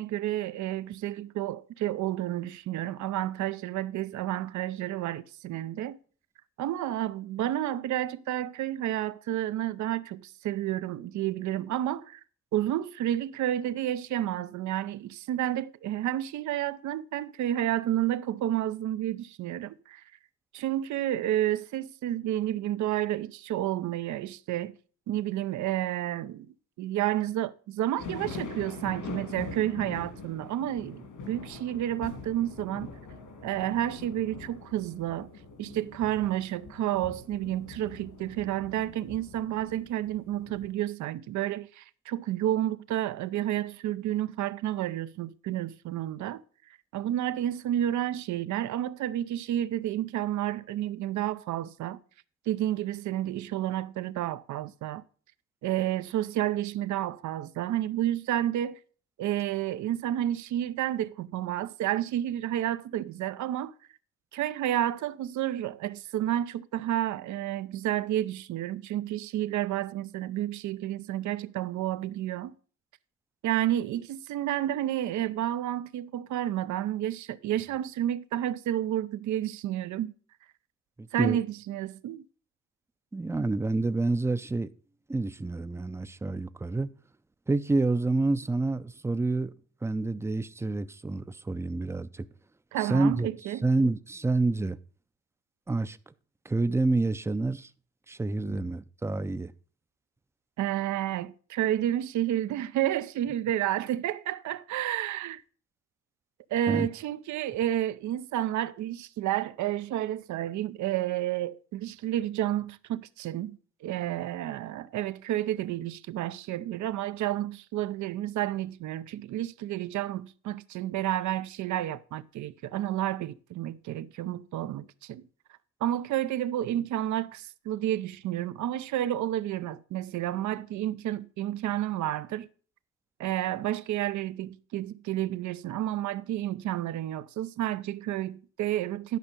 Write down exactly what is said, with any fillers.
göre e, güzellikleri olduğunu düşünüyorum. Avantajları ve dezavantajları var ikisinin de. Ama bana birazcık daha köy hayatını daha çok seviyorum diyebilirim. Ama uzun süreli köyde de yaşayamazdım. Yani ikisinden de hem şehir hayatından hem köy hayatından da kopamazdım diye düşünüyorum. Çünkü e, sessizliği, ne bileyim doğayla iç içe olmayı, işte ne bileyim e, yani za- zaman yavaş akıyor sanki mesela köy hayatında, ama büyük şehirlere baktığımız zaman e, her şey böyle çok hızlı, işte karmaşa, kaos, ne bileyim trafikte falan derken insan bazen kendini unutabiliyor sanki. Böyle çok yoğunlukta bir hayat sürdüğünün farkına varıyorsunuz günün sonunda. Ha, bunlar da insanı yoran şeyler, ama tabii ki şehirde de imkanlar ne bileyim daha fazla. Dediğin gibi senin de iş olanakları daha fazla. Ee, sosyalleşme daha fazla. Hani bu yüzden de e, insan hani şehirden de kopamaz. Yani şehir hayatı da güzel, ama köy hayatı huzur açısından çok daha e, güzel diye düşünüyorum. Çünkü şehirler bazen insana, büyük şehirler insanı gerçekten boğabiliyor. Yani ikisinden de hani e, bağlantıyı koparmadan yaşa- yaşam sürmek daha güzel olurdu diye düşünüyorum. Sen Peki ne düşünüyorsun? yani ben de benzer şey ne düşünüyorum yani aşağı yukarı. Peki o zaman sana soruyu ben de değiştirerek sor- sorayım birazcık. Tamam, Sence peki. sen sence aşk köyde mi yaşanır, şehirde mi daha iyi? Ee, köyde mi şehirde mi? Şehirde herhalde. Yani Ee, çünkü e, insanlar, ilişkiler, e, şöyle söyleyeyim, e, ilişkileri canlı tutmak için, e, evet köyde de bir ilişki başlayabilir ama canlı tutulabilir mi zannetmiyorum. Çünkü ilişkileri canlı tutmak için beraber bir şeyler yapmak gerekiyor, anılar biriktirmek gerekiyor mutlu olmak için. Ama köyde de bu imkanlar kısıtlı diye düşünüyorum. Ama şöyle olabilir, mesela maddi imkan, imkanın vardır. Ee, başka yerleri de gezip gelebilirsin, ama maddi imkanların yoksa sadece köyde rutin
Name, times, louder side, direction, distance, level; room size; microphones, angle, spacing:
voice 1, 0.0-6.0 6.6-12.2 12.5-20.0 20.5-24.7 25.1-32.9 33.4-35.3 35.6-46.4 46.9-52.0 52.5-55.0 55.6-58.8 59.2-63.7 64.3-72.5 73.4-80.1 81.1-82.2 92.7-93.6 98.5-98.6 100.6-105.4 106.5-125.3 125.8-132.5 133.2-139.2, right 12 dB, 70° right, 0.6 m, -30 dB
sound 1, 28.0-40.7, left 4 dB, 80° left, 2.8 m, -43 dB
voice 2, 81.0-81.4 83.1-84.7 85.1-86.9 87.5-89.5 89.8-92.3 92.8-93.3 93.6-94.8 95.7-96.0 96.5-97.7 98.1-99.5 106.7-106.9, right 2 dB, 10° right, 0.4 m, -28 dB
11.5 x 5.4 x 5.2 m
cardioid pair, 90°, 30 cm